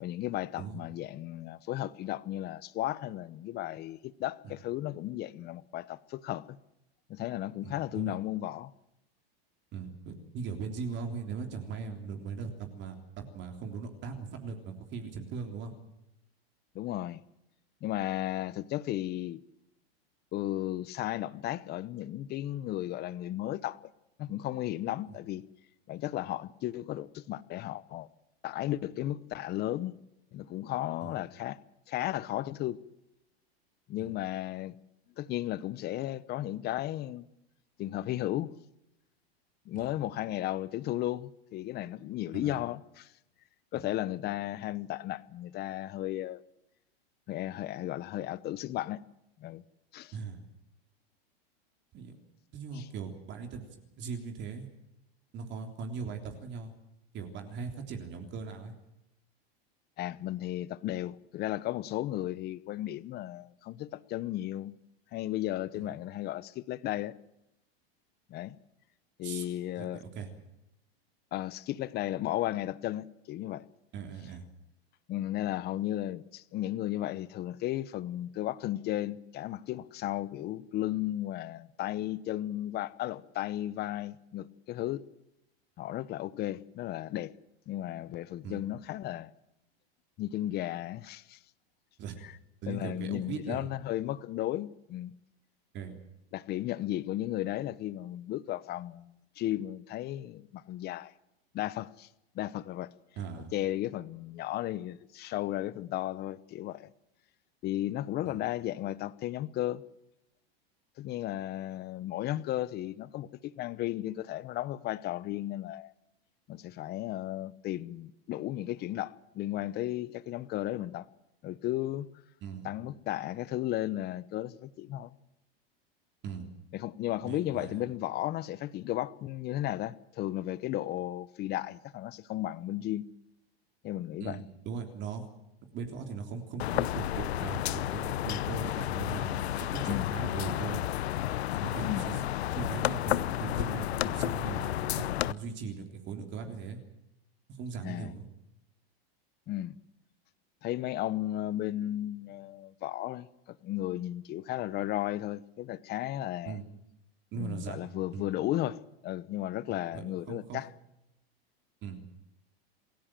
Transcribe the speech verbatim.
Và những cái bài tập mà dạng phối hợp chuyển động như là squat hay là những cái bài hít đất cái thứ nó cũng dạng là một bài tập phức hợp ấy. Mình thấy là nó cũng khá là tương đồng môn võ. Ừ. Như kiểu bên gym của ông ấy, nếu mà chẳng may được mấy đợt tập mà tập mà không đúng động tác mà phát lực là có khi bị chấn thương đúng không? Đúng rồi. Nhưng mà thực chất thì ừ, sai động tác ở những cái người gọi là người mới tập ấy, nó cũng không nguy hiểm lắm, tại vì bản chất là họ chưa có đủ sức mạnh để họ, họ tải được cái mức tạ lớn, nó cũng khó là khá khá là khó chấn thương. Nhưng mà tất nhiên là cũng sẽ có những cái trường hợp hy hữu mới một hai ngày đầu là chấn thương luôn, thì cái này nó cũng nhiều lý do. Có thể là người ta ham tạ nặng, người ta hơi hơi, hơi gọi là hơi ảo tưởng sức mạnh ấy. Ừ. Nhưng mà kiểu bạn đi tập gym như thế nó có có nhiều bài tập khác nhau, kiểu bạn hay phát triển ở nhóm cơ nào ấy? À, mình thì tập đều. Thực ra là có một số người thì quan điểm là không thích tập chân nhiều, hay bây giờ trên mạng người ta hay gọi là skip leg day đấy. Đấy. Thì okay, okay. Uh, skip leg day là bỏ qua ngày tập chân ấy, kiểu như vậy. À, à, à. Ừ, nên là hầu như là những người như vậy thì thường là cái phần cơ bắp thân trên, cả mặt trước mặt sau, kiểu lưng và tay chân và á lộn tay vai ngực cái thứ họ rất là ok, rất là đẹp. Nhưng mà về phần chân ừ. nó khá là như chân gà ấy. Nên là nhìn nó, nó hơi mất cân đối. Ừ. Ừ. Đặc điểm nhận diện của những người đấy là khi mà mình bước vào phòng gym mình thấy mặt mình dài, đa phần đa phần là vậy, à. Che đi cái phần nhỏ đi, show ra cái phần to thôi, kiểu vậy. Thì nó cũng rất là đa dạng bài tập theo nhóm cơ. Tất nhiên là mỗi nhóm cơ thì nó có một cái chức năng riêng trên cơ thể, nó đóng cái vai trò riêng, nên là mình sẽ phải uh, tìm đủ những cái chuyển động liên quan tới các cái nhóm cơ đấy mình tập, rồi cứ ừ. tăng mức tạ cái thứ lên là cơ nó sẽ phát triển thôi. Ừ. Không, nhưng mà không biết như vậy thì bên võ nó sẽ phát triển cơ bắp như thế nào ta? Thường là về cái độ phì đại chắc là nó sẽ không bằng bên gym, theo mình nghĩ ừ. vậy. Đúng rồi, nó bên võ thì nó không không có duy trì được cái khối lượng cơ bắp như thế, không giảm à. nhiều. Ừ. Thấy mấy ông bên võ đấy, có người nhìn kiểu khá là roi roi thôi, cái là khá là ừ. nhưng mà nó gọi là vừa vừa đủ thôi, ừ, nhưng mà rất là ừ, người rất là chắc. Ừ.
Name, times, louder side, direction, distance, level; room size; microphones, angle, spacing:
voice 1, 0.0-6.6 7.1-8.7 16.7-17.2 17.8-19.4 20.3-23.8 24.2-25.4 25.9-28.1 28.4-30.0 30.3-31.6 31.9-32.8 33.9-34.8 35.2-37.3 37.8-38.5 39.7-43.1 43.7-46.4 47.3-49.0 49.4-49.6 49.9-50.1 52.8-52.9 60.0-64.8 65.1-67.1 68.3-68.5 69.2-70.0 71.3-73.6 75.1-85.0 85.8-87.3 87.7-89.3 90.2-91.4 92.7-95.1 96.3-101.1 101.5-102.1 102.3-102.9 103.5-106.9 107.6-109.8 111.0-115.9 116.5-121.0 121.4-122.1 122.6-125.1 126.7-133.0 133.8-134.4 139.9-140.1 141.8-142.1 147.8-148.1 149.5-149.8 150.6-153.3 153.6-156.6 157.4-160.7, left 14 dB, 30° left, 1.0 m, -34 dB
voice 2, 7.6-8.2 9.7-15.7 31.0-31.2 34.0-34.1 39.7-39.9 42.3-42.6 43.7-43.8 50.1-50.4 51.9-52.1 52.5-54.7 55.3-56.7 57.1-58.7 65.7-65.9 69.2-69.4 69.8-70.3 73.9-74.4 88.4-88.6 92.0-92.2 92.6-93.7 95.7-95.9 103.2-103.5 108.2-108.4 122.4-122.7 126.2-126.5 127.3-127.8 134.2-134.4 134.7-135.2 135.7-140.8 141.6-142.2 142.6-146.8 147.5-148.3 156.5-156.7 157.3-157.9 158.1-158.2 159.9-160.6 161.8-162.0, right 6 dB, 35° right, 3.4 m, -39 dB
sound 1, 136.6-145.3, left 13 dB, 85° left, 0.9 m, -31 dB
27.5 x 16.5 x 7.6 m
supercardioid pair, 140°, 31 cm